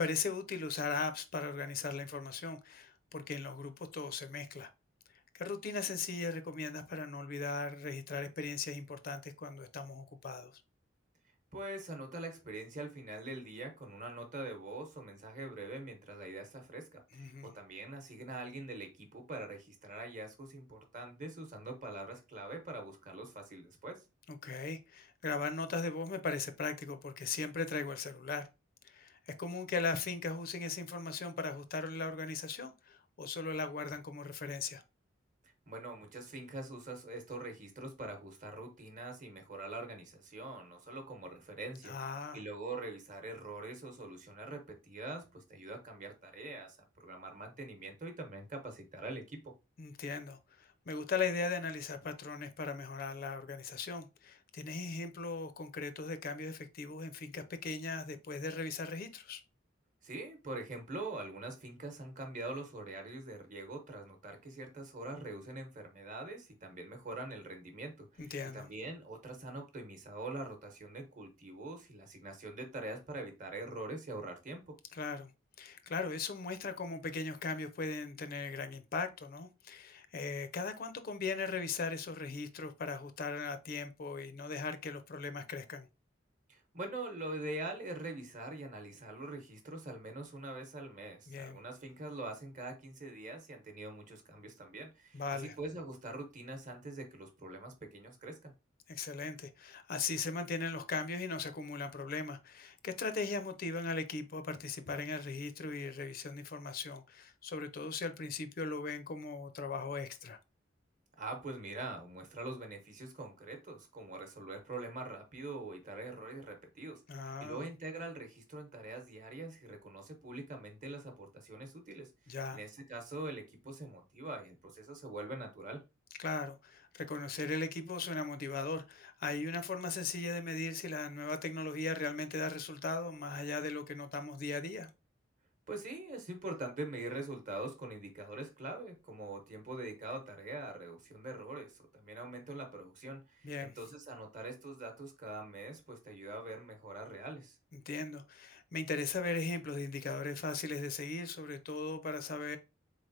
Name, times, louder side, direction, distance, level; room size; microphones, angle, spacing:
voice 1, 0.0-4.7 5.3-10.6 17.1-17.5 24.3-28.5 28.8-34.8 41.8-42.4 49.8-59.4 68.2-68.7 74.9-75.3 75.6-85.9 91.3-91.6 95.1-95.5 98.9-110.4 117.1-117.6 122.3-122.6 126.2-134.9 143.4-143.7 147.7-152.6, left 4 dB, 50° left, 0.4 m, -38 dB
voice 2, 11.5-24.0 35.7-41.9 42.3-49.5 60.0-74.8 86.5-98.5 111.2-125.8 135.7-147.6, right 2 dB, 40° right, 0.9 m, -44 dB
3.9 x 3.2 x 2.6 m
head